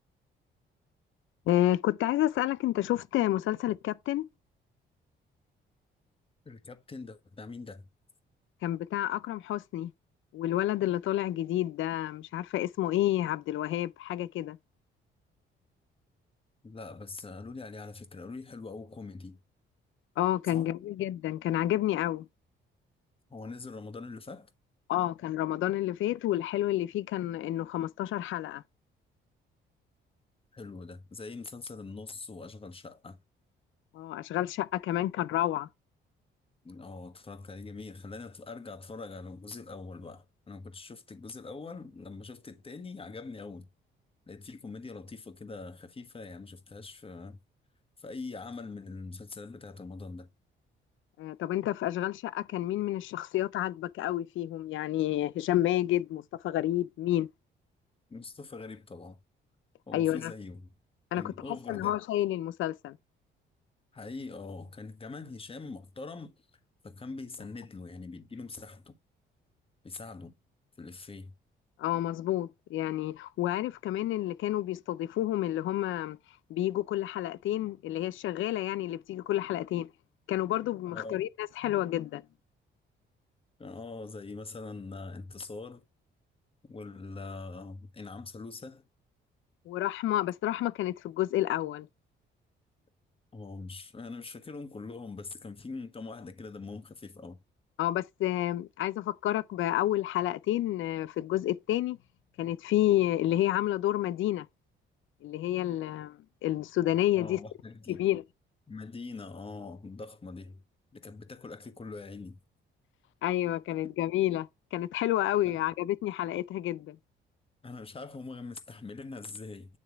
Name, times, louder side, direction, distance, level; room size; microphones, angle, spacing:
voice 1, 1.5-4.2 8.6-9.9 10.3-14.6 20.2-22.3 24.9-28.6 33.9-35.7 51.2-57.3 59.9-60.3 61.1-63.0 71.8-76.2 76.5-79.9 80.3-82.2 89.7-91.9 97.8-102.0 102.4-104.5 105.2-107.4 107.9-108.2 113.2-117.0, left 14 dB, 80° left, 0.6 m, -30 dB
voice 2, 6.4-7.9 16.6-19.4 20.5-20.7 23.3-24.5 30.5-33.2 36.6-43.7 44.3-47.4 48.0-50.3 58.1-59.2 59.9-60.7 61.1-61.9 63.9-66.3 66.8-68.9 69.8-70.4 70.8-71.3 80.9-81.2 83.6-85.8 86.6-88.9 93.3-97.4 107.1-108.0 108.7-110.6 110.9-112.4 115.4-115.6 117.6-119.8, left 3 dB, 30° left, 1.3 m, -43 dB
9.8 x 3.3 x 4.5 m
cardioid pair, 90°, 20 cm